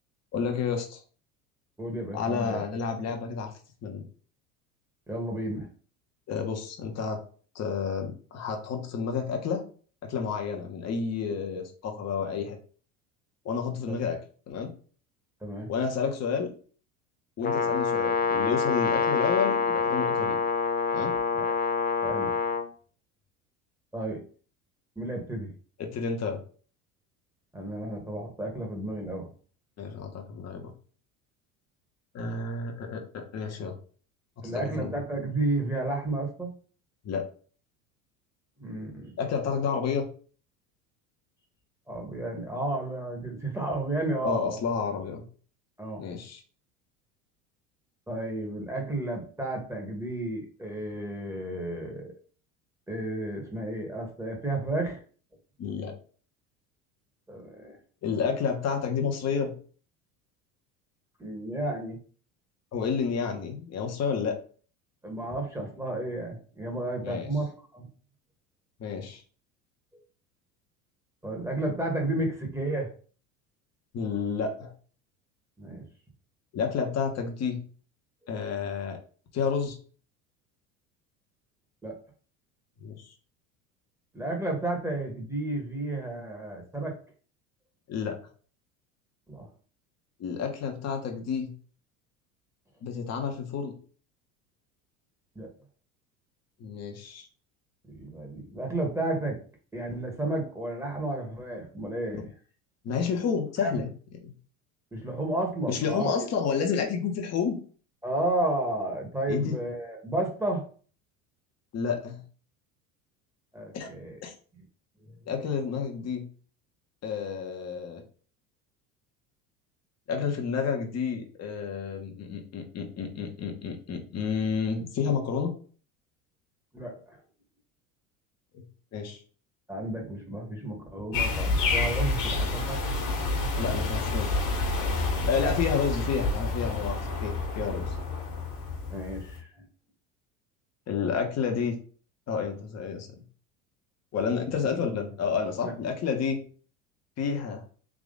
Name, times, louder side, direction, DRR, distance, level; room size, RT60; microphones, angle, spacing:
voice 1, 0.3-1.0 2.1-3.5 3.8-4.0 6.3-7.2 7.5-9.6 10.0-12.6 13.4-14.2 14.5-14.7 15.7-16.5 17.4-20.4 20.9-21.2 25.8-26.4 29.8-30.7 32.1-33.7 34.4-34.9 37.0-37.3 39.2-40.1 44.2-45.3 46.0-46.4 55.6-56.0 58.0-59.5 62.7-64.4 67.0-67.3 68.8-69.2 73.9-74.7 76.5-77.6 78.3-79.0 79.3-79.8 82.8-83.0 87.9-88.2 90.2-91.5 92.8-93.8 96.6-97.3 102.1-102.2 102.8-103.9 104.2-104.3 105.7-107.6 109.3-109.5 111.7-112.2 113.7-113.9 114.2-114.3 115.3-116.2 117.0-118.0 120.1-125.5 128.5-128.6 128.9-129.2 133.6-134.4 135.3-138.0 140.9-141.7 142.3-143.1 144.1-146.4 147.2-147.6, left 6 dB, 40° left, 3 dB, 1.2 m, -30 dB
voice 2, 1.8-2.6 5.1-5.7 15.4-15.7 21.3-21.5 22.0-22.3 23.9-24.2 24.9-25.5 27.5-29.3 34.4-36.5 38.6-39.1 41.9-44.6 45.8-46.0 48.1-52.1 52.9-55.0 57.3-57.8 61.2-62.0 65.0-67.9 71.2-72.9 75.6-75.8 81.8-81.9 84.1-87.0 89.3-89.5 95.3-95.5 97.9-99.4 99.7-102.3 103.6-103.8 104.9-106.1 108.0-110.6 113.5-114.2 114.5-114.6 126.7-127.0 129.7-133.6 138.9-139.7 145.6-145.7, right 1 dB, 5° right, 1 dB, 1.5 m, -32 dB
Brass instrument, 17.4-22.7, left 5 dB, 25° left, 0.7 m, -26 dB
sound 1, 131.1-139.4, left 3 dB, 60° left, 1.8 m, -29 dB
3.7 x 3.0 x 3.9 m, 0.42 s
hypercardioid pair, 80°, 40 cm